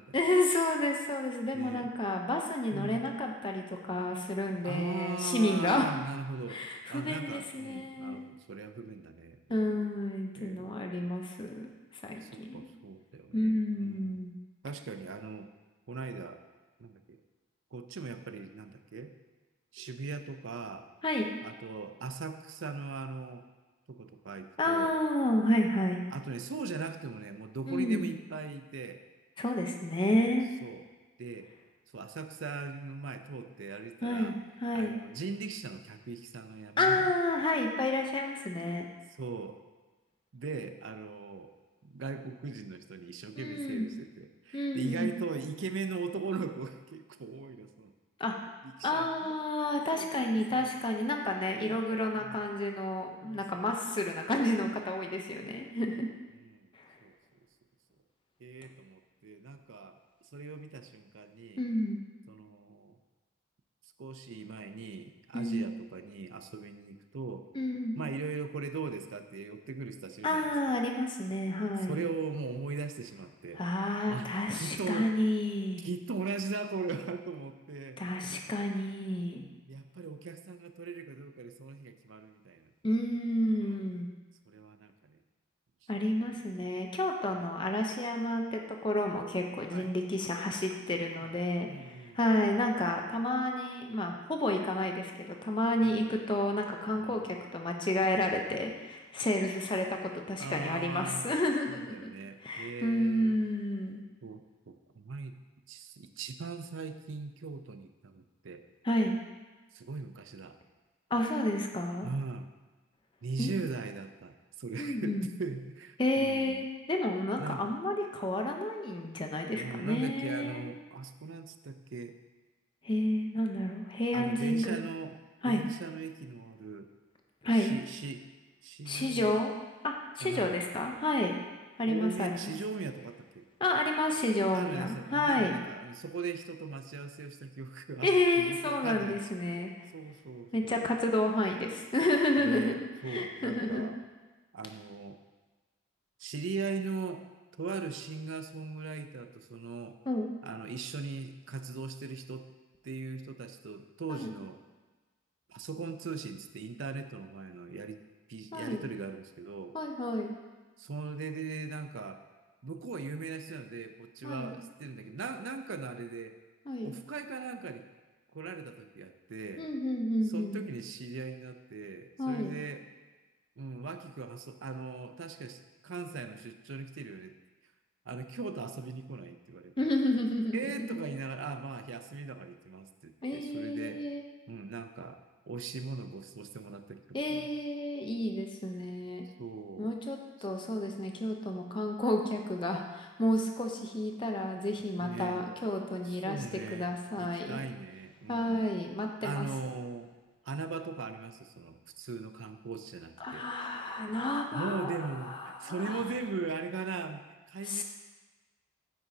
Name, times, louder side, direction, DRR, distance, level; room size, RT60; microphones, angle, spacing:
voice 1, 0.1-5.9 6.5-8.2 9.5-12.7 13.3-14.3 21.0-21.3 24.6-26.0 27.7-28.1 29.4-30.5 34.0-35.0 36.8-38.9 43.4-43.9 44.5-45.1 48.2-48.3 48.8-56.1 56.7-56.9 61.6-62.0 65.3-65.7 67.5-68.0 70.2-72.0 73.5-75.9 78.0-79.4 82.8-84.1 85.9-102.1 102.4-104.0 108.8-109.2 111.1-112.1 113.4-113.5 114.8-115.3 116.0-120.7 122.8-124.8 125.4-125.6 127.4-127.7 128.9-129.5 129.8-131.4 131.8-132.5 133.6-135.6 138.0-139.7 140.5-143.9 150.1-150.2 154.1-154.3 158.5-158.8 159.7-160.3 164.2-164.5 166.7-166.9 169.6-170.6 172.2-172.6 179.8-181.0 183.2-184.2 187.1-189.2 189.8-197.6 198.3-199.5 203.2-205.0 205.3-206.0 207.6-207.8, left 1 dB, 25° left, 4 dB, 0.7 m, -31 dB
voice 2, 1.5-1.9 2.7-3.0 4.6-6.6 6.9-9.9 10.4-10.9 12.1-14.2 14.6-15.5 15.9-16.4 16.8-17.2 17.7-19.1 19.7-20.9 21.4-23.4 23.9-25.0 26.1-29.0 30.6-30.8 31.2-31.5 31.9-34.4 34.7-37.1 39.2-39.6 40.3-41.5 41.8-47.9 48.6-49.4 49.9-50.7 51.6-51.8 52.2-52.4 53.2-53.7 55.3-55.4 56.4-56.7 57.0-57.2 58.4-60.0 60.3-61.6 62.3-62.9 64.0-67.5 68.0-70.5 71.9-73.7 74.1-75.2 75.8-78.0 78.3-78.4 79.4-82.7 83.6-83.8 84.5-85.2 87.3-87.5 89.7-89.9 90.7-90.8 91.1-91.3 91.6-92.2 95.8-96.0 97.0-97.3 100.4-101.3 101.7-103.4 104.2-105.4 105.7-108.6 109.7-110.6 112.0-112.5 113.2-116.6 117.4-117.7 119.5-122.2 124.1-125.2 125.5-126.9 127.5-128.2 128.6-129.3 130.2-130.6 131.8-133.5 134.5-138.1 138.4-139.3 139.9-140.9 142.4-144.0 144.5-145.2 146.2-147.2 147.6-150.0 150.4-152.5 152.8-154.6 155.5-158.0 158.3-159.8 160.8-162.2 162.6-166.4 166.8-167.9 168.3-169.7 170.3-172.9 173.6-177.3 178.1-179.7 180.5-184.1 184.5-187.0 187.3-187.5 189.4-189.9 195.0-195.5 196.1-198.7 199.2-200.1 200.4-203.5 204.5-207.2 207.5-207.8, right 4 dB, 85° right, 9 dB, 0.5 m, -40 dB
9.0 x 8.9 x 2.8 m, 1.2 s
head